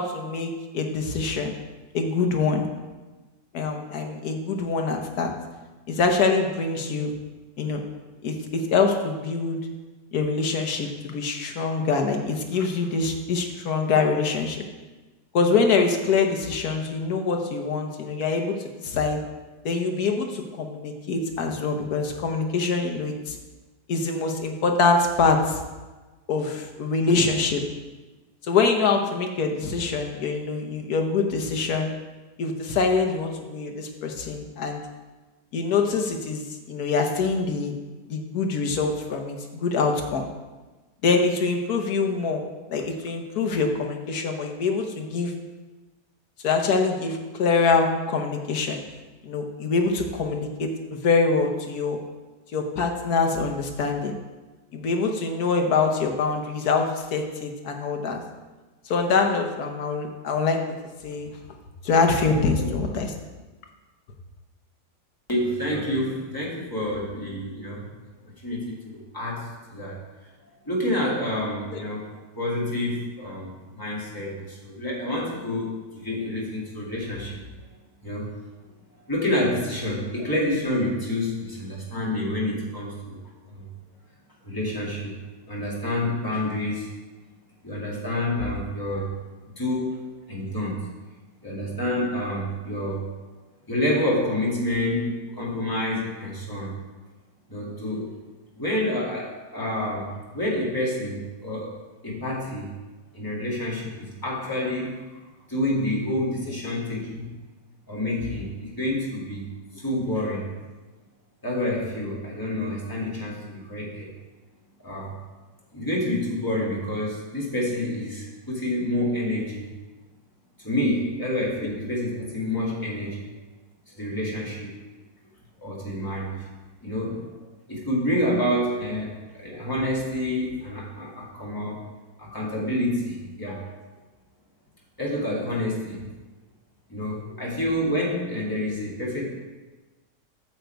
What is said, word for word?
to make a decision, a good one, um, and a good one at that. It actually brings you, you know, it, it helps to build your relationship to be stronger. Like it gives you this this stronger relationship. Because when there is clear decisions, you know what you want, you know, you're able to decide, then you'll be able to communicate as well. Because communication, you know, it's is the most important part of relationship. So when you know how to make your decision, you, you know, you, your good decision, you've decided you want to be with this person, and you notice it is, you know, you are seeing the, the good results from it, good outcome, then it will improve you more. Like it will improve your communication more. You'll be able to give, to actually give clearer communication. You know, you'll be able to communicate very well to your to your partner's understanding. You'll be able to know about your boundaries, how to set it, and all that. So on that note, um, I, would, I would like to say, to add few things to what I said. Thank you. Thank you for the you know opportunity to add to that. Looking at um, you know positive um, mindset, so let, I want to go to a little into relationship. You know, looking at decision, a clear decision reduces misunderstanding when it comes to um, relationship. You understand boundaries. You understand um, your do and don't. You understand um, your your level of commitment, compromise, and so on. You know, to when uh, uh, when a person or a party in a relationship is actually doing the whole decision taking or making, it's going to be so boring. That's what I feel. I don't know. I stand the chance to be corrected. Uh, it's going to be too boring because this person is putting more energy. To me, that's what I feel. This person is putting much energy to the relationship or to the marriage. You know, it could bring about uh, honesty and uh, uh, accountability. Yeah. Let's look at honesty. You know, I feel when uh, there is a perfect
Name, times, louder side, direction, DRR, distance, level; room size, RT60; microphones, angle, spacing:
voice 1, 0.0-1.5 1.9-2.7 3.5-5.3 5.9-7.1 7.6-7.8 8.2-9.6 10.1-14.7 15.3-18.6 18.8-19.2 19.6-23.4 23.9-25.6 26.3-27.6 28.4-31.9 32.4-34.8 35.5-36.4 36.7-37.8 38.1-40.3 41.0-42.4 42.7-45.3 46.4-48.8 49.2-52.0 52.5-54.2 54.7-58.2 58.8-60.6 61.0-61.4 61.8-63.1 71.7-71.8 80.2-80.3, left 4 dB, 65° left, 3 dB, 1.5 m, -24 dB
voice 2, 62.2-62.7 65.3-67.9 68.4-70.0 70.6-77.4 78.0-78.3 79.1-83.2 83.6-83.7 84.4-85.1 85.5-86.9 87.6-89.1 89.4-90.0 90.3-90.8 91.4-93.1 93.7-96.7 97.5-98.1 98.6-101.7 102.0-102.7 103.1-105.0 105.5-107.3 107.9-109.5 109.8-110.5 111.4-114.1 114.8-115.1 115.7-119.7 120.6-123.3 123.9-124.7 125.6-126.4 126.8-127.2 127.7-131.8 132.2-133.8 135.0-136.0 136.9-139.2, left 1 dB, 10° left, -5 dB, 2.2 m, -28 dB
9.1 x 6.7 x 4.6 m, 1.2 s
omnidirectional pair, 1.8 m